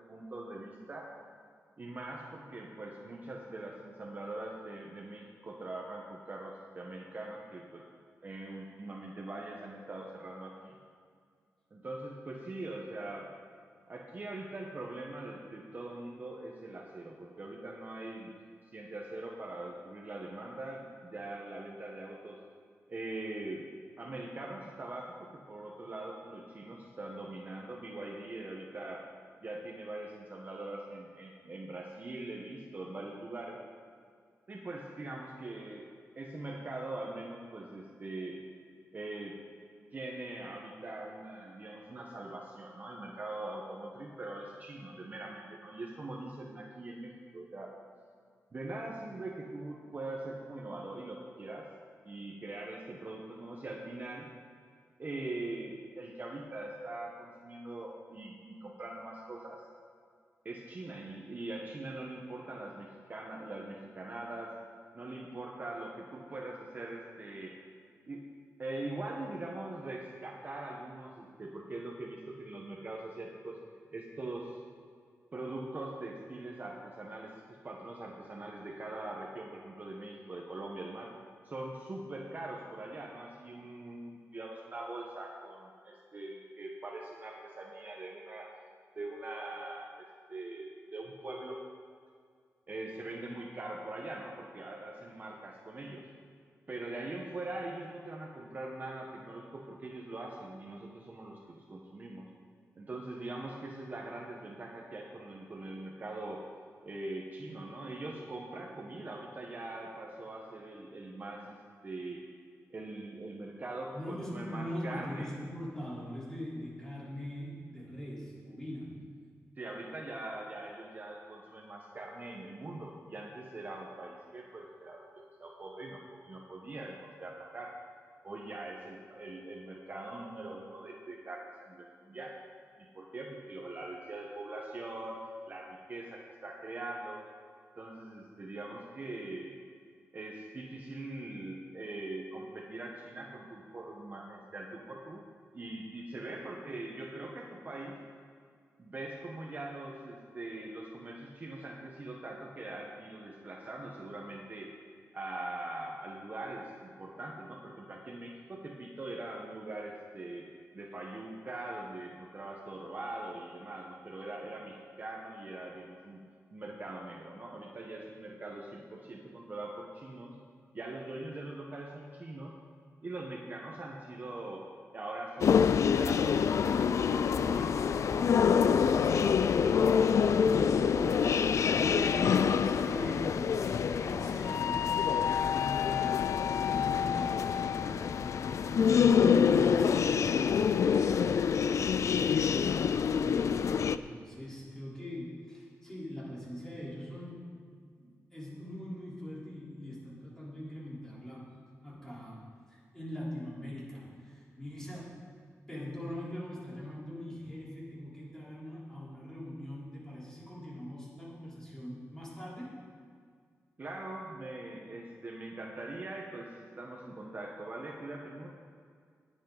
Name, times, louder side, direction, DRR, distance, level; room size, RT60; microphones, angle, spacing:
voice 1, 0.1-1.1 1.8-7.8 8.2-10.8 11.7-13.3 13.9-18.3 18.7-22.4 22.9-23.6 24.0-29.0 29.4-33.6 34.5-35.9 36.2-38.4 38.9-39.3 39.9-47.7 48.5-51.7 52.0-54.3 55.0-59.6 60.4-64.5 64.9-67.5 68.1-68.2 68.6-73.6 73.9-74.6 75.3-81.1 81.4-88.5 88.9-91.6 92.7-96.0 96.7-102.3 102.8-106.4 106.8-111.6 111.8-112.2 112.7-115.3 119.6-127.7 128.2-132.3 132.8-135.2 135.5-137.2 137.8-139.5 140.1-145.2 145.5-148.0 148.8-154.7 155.1-160.5 160.7-166.2 166.5-170.3 170.7-172.5 173.0-174.6 174.9-177.8 213.8-218.5, right 2 dB, 35° right, -1 dB, 1.1 m, -42 dB
voice 2, 113.9-118.9 178.5-185.2 185.5-186.2 186.7-192.6 193.1-201.4 201.8-205.2 205.7-212.7, left 1 dB, 10° left, -7 dB, 3.7 m, -42 dB
sound 1, 175.4-194.0, left 7 dB, 65° left, 0.4 m, -26 dB
19.5 x 8.3 x 4.0 m, 2.1 s
wide cardioid pair, 160°, 5 cm